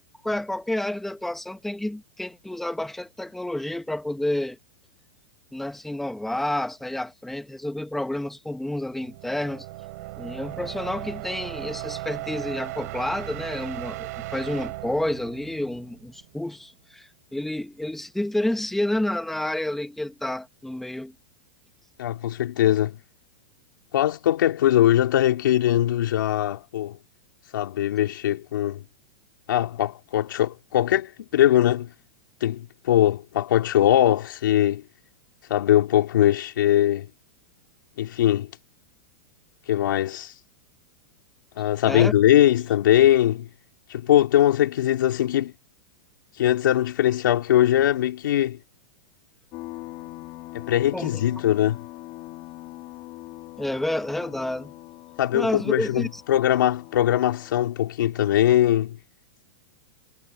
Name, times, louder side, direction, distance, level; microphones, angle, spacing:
voice 1, 0.2-4.6 5.5-9.7 10.2-21.1 41.8-42.1 50.9-51.2 53.6-54.7 55.3-56.2, left 1 dB, ahead, 1.5 m, -29 dB
sound 1, 8.8-16.5, right 20 dB, 55° right, 5.9 m, -37 dB
voice 2, 22.0-23.0 23.9-27.0 27.5-28.8 29.5-31.9 32.4-34.8 35.5-37.1 38.0-38.5 39.7-40.3 41.6-43.5 43.9-45.5 46.4-48.6 50.5-51.8 55.2-59.0, left 12 dB, 80° left, 3.3 m, -21 dB
sound 2, 49.5-57.7, left 19 dB, 35° left, 2.4 m, -42 dB
supercardioid pair, 160°, 11 cm